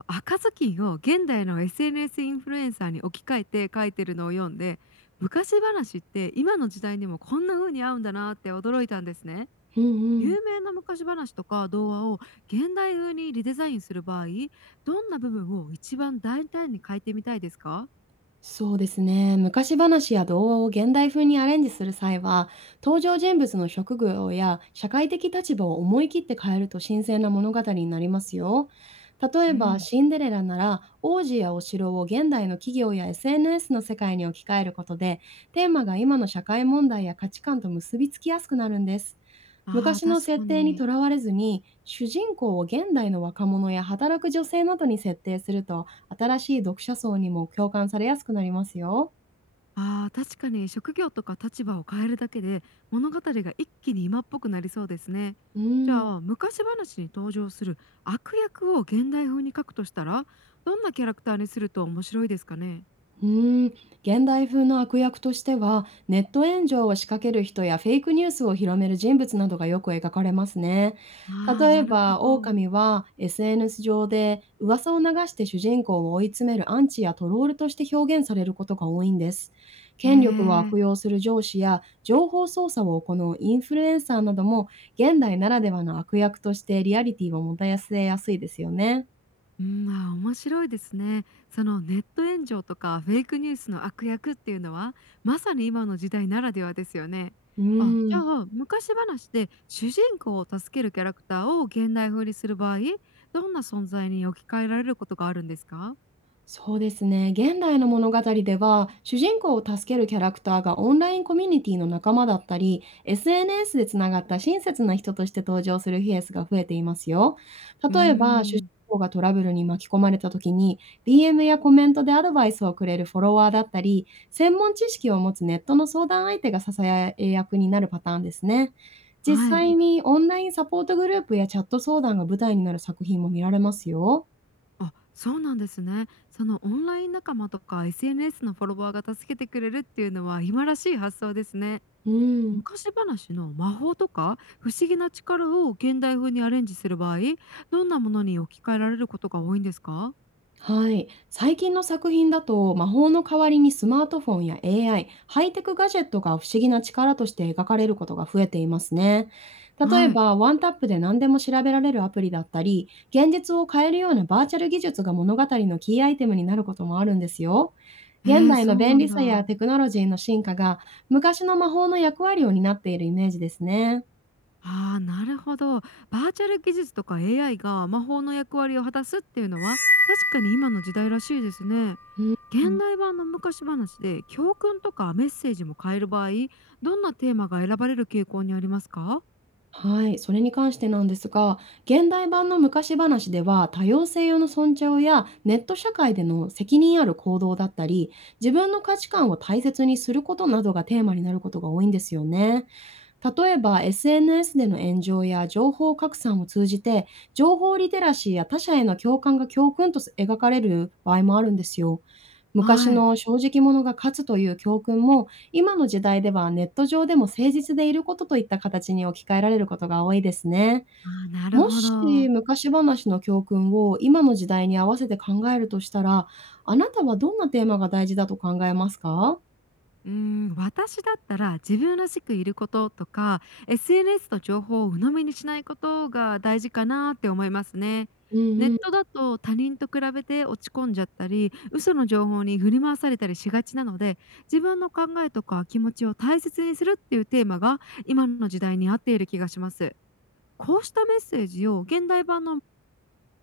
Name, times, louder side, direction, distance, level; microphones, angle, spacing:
voice 1, 0.0-4.8 5.2-9.5 10.2-14.5 14.9-17.9 29.5-29.8 39.7-40.8 49.8-52.6 52.9-53.5 53.9-55.3 55.9-57.8 58.1-60.2 60.7-62.8 71.3-72.0 72.2-72.5 80.0-80.7 89.6-91.2 91.6-94.9 95.2-97.3 97.8-103.0 103.3-106.0 117.9-118.7 129.3-129.6 134.8-134.9 135.2-136.1 136.4-141.8 142.5-144.4 144.6-150.1 159.8-160.2 168.2-169.4 174.6-179.8 180.1-182.0 182.5-186.5 186.8-189.2 212.6-213.0 221.1-222.3 230.0-238.1 238.6-249.9 250.6-252.6, left 1 dB, 75° left, 6.9 m, -26 dB
voice 2, 9.8-10.4 18.4-28.7 29.2-39.0 39.7-41.6 41.9-49.1 55.5-56.1 63.2-63.7 64.0-79.4 80.0-84.7 85.0-89.0 97.6-98.2 106.5-118.6 118.9-120.8 121.1-124.0 124.4-128.7 129.3-134.2 142.1-142.6 150.6-151.1 151.3-162.9 163.1-167.7 168.3-174.0 182.2-182.4 182.6-182.8 189.7-212.0 212.5-220.8 221.5-229.4 238.3-238.8, right 1 dB, 30° right, 3.1 m, -22 dB
sound 1, 179.6-181.4, left 2 dB, 10° left, 4.4 m, -24 dB
head